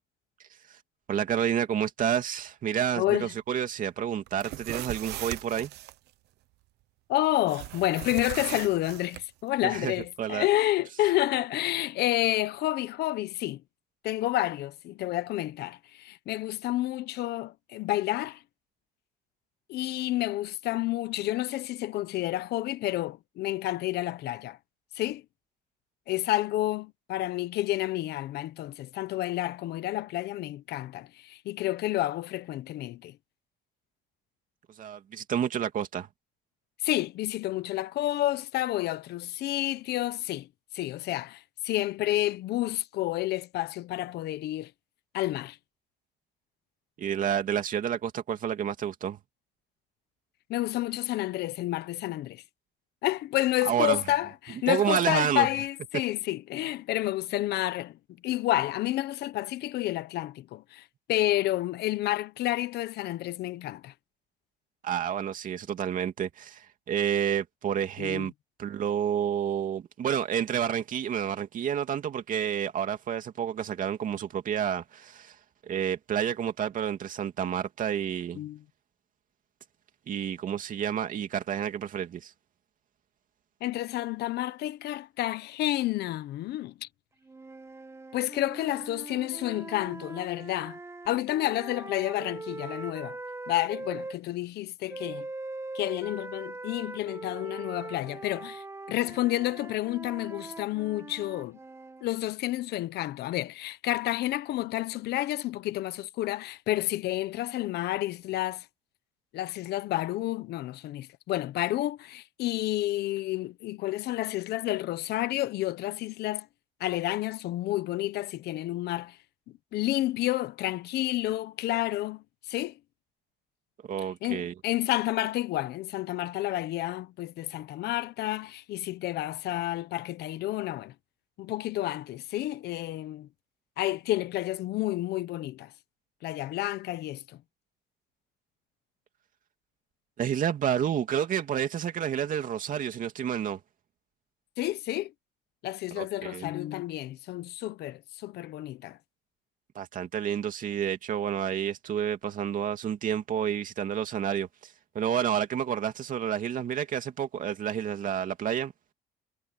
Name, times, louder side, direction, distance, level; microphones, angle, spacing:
voice 1, 1.1-5.7 9.6-10.5 34.8-36.1 47.0-49.2 53.6-54.0 54.7-55.5 64.8-68.3 68.6-75.4 75.6-78.4 80.1-82.3 123.9-124.5 140.2-143.6 145.9-146.5 149.7-158.7, right 9 dB, 50° right, 2.6 m, -29 dB
voice 2, 3.0-3.3 7.1-13.6 14.0-18.4 19.7-24.6 24.9-25.2 26.1-33.1 36.8-40.5 40.7-44.7 45.1-45.6 50.5-52.4 53.0-58.0 58.2-63.9 68.0-68.3 78.4-78.6 83.6-86.9 88.1-90.8 91.1-93.2 93.5-95.3 95.7-101.6 102.0-108.6 109.3-116.5 116.8-119.2 119.7-122.7 124.2-130.9 131.4-133.3 133.8-135.7 136.2-137.4 144.6-145.1 145.6-149.0, left 15 dB, 75° left, 1.2 m, -30 dB
sound 1, 4.3-5.9 7.5-9.2, right 16 dB, 80° right, 1.0 m, -38 dB
sound 2, 87.2-94.2 94.9-102.1, right 2 dB, 15° right, 1.8 m, -41 dB
cardioid pair, 110°, 17 cm